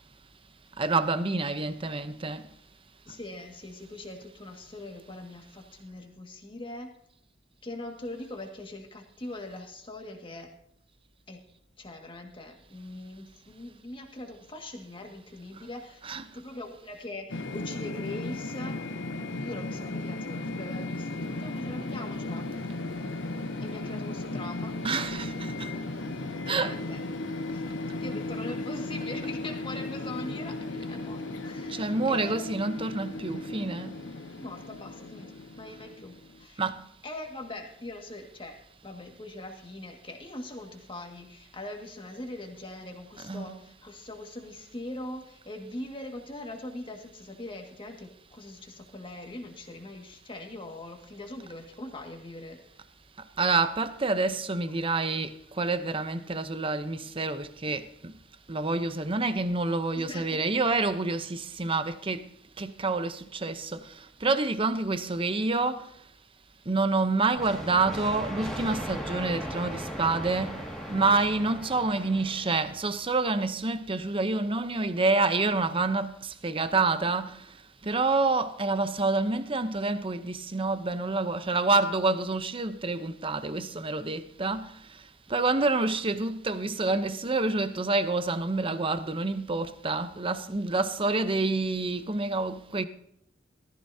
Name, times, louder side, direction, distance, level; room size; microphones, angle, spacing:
voice 1, 0.8-2.4 16.0-16.2 24.8-25.7 26.5-26.8 31.7-33.9 36.6-36.8 43.2-43.6 53.4-57.9 58.5-62.2 62.6-63.9 64.2-65.8 66.7-77.4 77.8-84.7 85.3-92.8, right 3 dB, 30° right, 0.8 m, -28 dB
voice 2, 1.7-2.0 3.1-6.9 7.6-10.5 11.3-11.4 11.8-16.1 16.3-18.8 19.4-22.5 23.6-24.8 26.3-27.0 27.5-27.6 28.0-32.4 33.6-33.7 34.4-36.6 37.0-38.6 38.8-52.6 54.8-54.9 59.9-60.4, left 2 dB, 25° left, 1.9 m, -41 dB
sound 1, 17.3-36.4, left 2 dB, 75° left, 0.8 m, -36 dB
sound 2, 24.0-35.3, right 2 dB, 55° left, 1.2 m, -48 dB
sound 3, 67.4-73.0, equal, ahead, 2.1 m, -38 dB
15.5 x 14.0 x 2.8 m
head